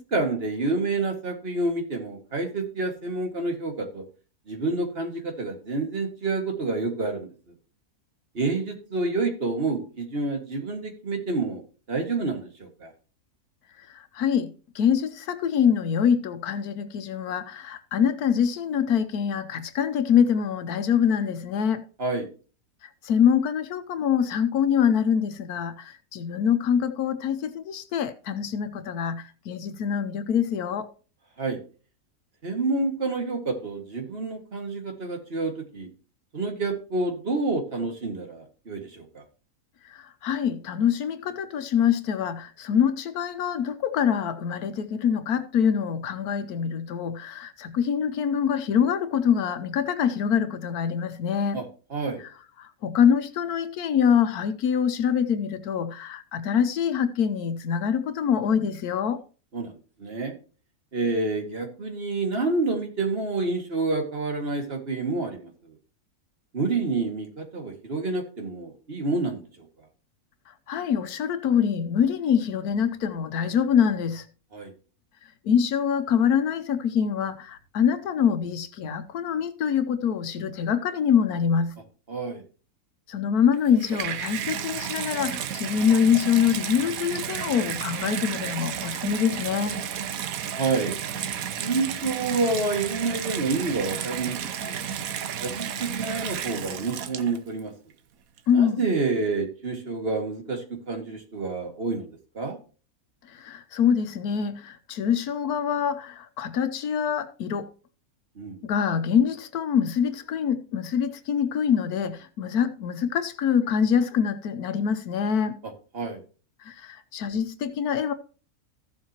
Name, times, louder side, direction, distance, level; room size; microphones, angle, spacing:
voice 1, 0.0-4.0 4.5-7.3 8.3-11.6 11.9-12.9 22.0-22.3 31.4-31.6 32.4-35.9 36.3-39.2 51.5-51.6 51.9-52.2 59.5-59.7 60.0-60.3 60.9-65.5 66.5-69.7 74.5-74.7 82.1-82.4 90.5-90.9 91.6-94.4 94.7-94.8 95.4-97.7 98.5-102.1 102.3-102.6 108.4-108.6 115.9-116.2, right 3 dB, 40° right, 2.2 m, -28 dB
voice 2, 13.8-21.9 22.8-30.9 39.8-51.6 52.2-52.3 52.6-59.2 70.7-74.3 75.4-81.7 83.1-89.8 98.5-98.8 103.3-107.7 108.6-115.6 116.6-118.1, left 8 dB, 85° left, 1.3 m, -25 dB
Water tap faucet / Bathtub (filling or washing), 83.5-97.6 98.4-98.5, right 8 dB, 70° right, 1.2 m, -32 dB
14.5 x 7.4 x 2.9 m
omnidirectional pair, 1.6 m